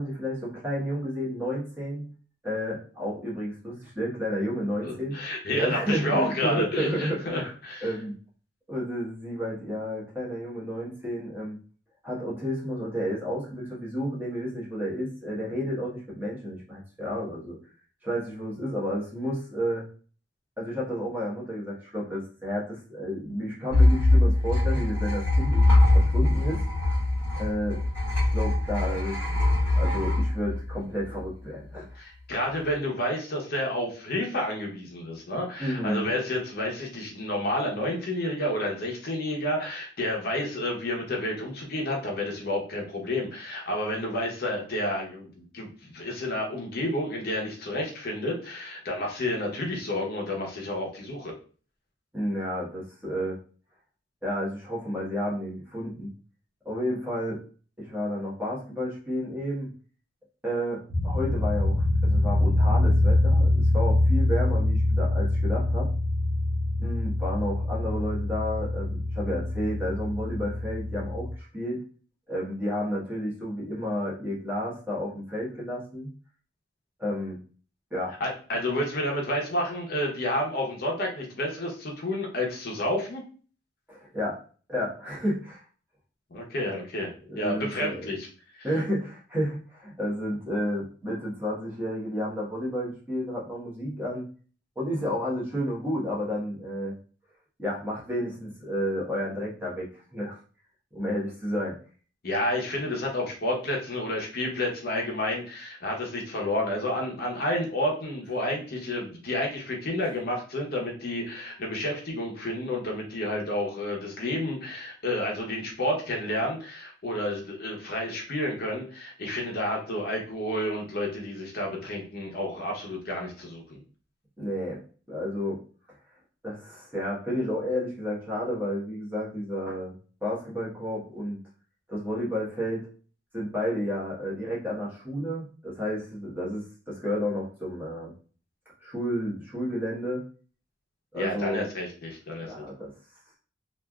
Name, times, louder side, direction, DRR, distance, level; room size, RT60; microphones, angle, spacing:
voice 1, 0.0-2.1 2.4-5.2 5.5-7.4 7.8-8.1 8.7-11.6 12.0-17.6 18.0-19.8 20.6-26.6 27.4-27.8 28.3-29.2 29.8-32.0 35.6-36.1 52.1-53.4 54.2-56.1 56.6-57.4 57.8-59.7 60.4-65.9 66.8-71.8 72.3-76.1 77.0-77.4 77.9-78.1 83.9-84.4 84.7-85.6 87.3-88.1 88.6-94.2 94.7-96.9 97.6-100.4 100.9-101.8 124.4-124.8 125.1-125.6 126.4-129.9 130.2-131.4 131.9-132.9 133.3-138.1 138.8-140.2 141.1-141.6 142.4-142.9, equal, 10° right, -6 dB, 1.1 m, -31 dB
voice 2, 4.8-7.9 32.0-51.3 78.2-83.2 86.3-88.3 88.5-88.7 102.2-123.8 141.1-142.6, left 1 dB, 55° left, -1 dB, 0.8 m, -30 dB
sound 1, 23.7-31.2, left 2 dB, 10° left, 1.2 m, -22 dB
sound 2, 60.9-71.3, left 1 dB, 80° right, 0.9 m, -24 dB
3.2 x 2.5 x 2.3 m, 0.40 s
head